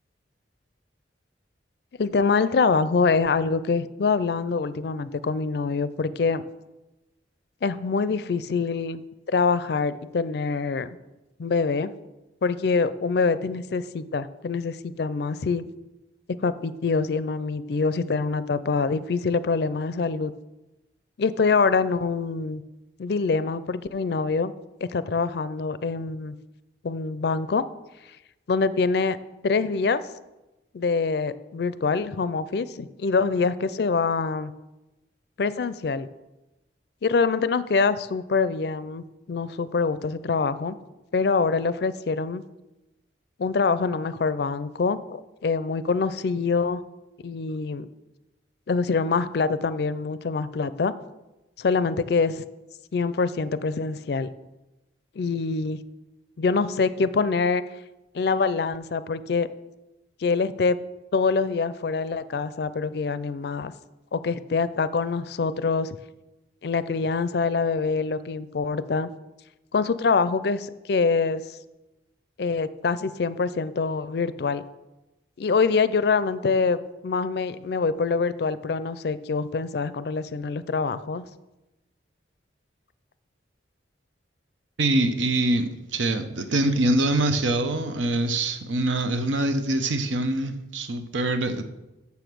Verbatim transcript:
El tema del trabajo es algo que estuve hablando últimamente con mi novio porque es muy difícil trabajar y tener un bebé porque un bebé te necesita, te necesita más si es papi tío, si es mami tío, si está en una etapa difícil de problemas de salud. Y estoy ahora en un dilema porque mi novio está trabajando en un banco donde tiene tres días de virtual home office y dos días que se va presencial. Y realmente nos queda súper bien, nos súper gusta ese trabajo, pero ahora le ofrecieron un trabajo en un mejor banco, eh, muy conocido y le ofrecieron más plata también, mucha más plata, solamente que es cien por ciento presencial. Y yo no sé qué poner en la balanza porque que él esté todos los días fuera de la casa, pero que gane más, o que esté acá con nosotros en la crianza de la bebé, lo que importa, con su trabajo que es, que es eh, casi cien por ciento virtual. Y hoy día yo realmente más me, me voy por lo virtual, pero no sé qué vos pensás con relación a los trabajos. Sí, y che, te te entiendo demasiado. Es una, es una decisión súper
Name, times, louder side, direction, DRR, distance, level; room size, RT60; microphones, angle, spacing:
voice 1, 2.0-6.4 7.6-9.0 9.3-10.9 11.4-11.9 12.4-15.6 16.4-20.3 21.2-22.6 23.0-24.5 24.8-26.3 26.8-27.7 28.5-29.2 29.4-30.0 30.7-34.5 35.4-36.1 37.0-40.8 41.1-42.4 43.4-46.8 47.2-47.9 48.7-50.9 51.6-52.4 52.9-54.3 55.2-55.8 56.4-57.6 58.1-59.5 60.2-60.8 61.1-63.7 64.1-66.0 66.6-69.1 69.7-71.4 72.4-74.6 75.4-81.3, left 4 dB, 60° left, 15 dB, 0.4 m, -25 dB
voice 2, 84.8-91.6, right 2 dB, 90° right, 8 dB, 0.8 m, -24 dB
7.0 x 7.0 x 6.1 m, 1.0 s
head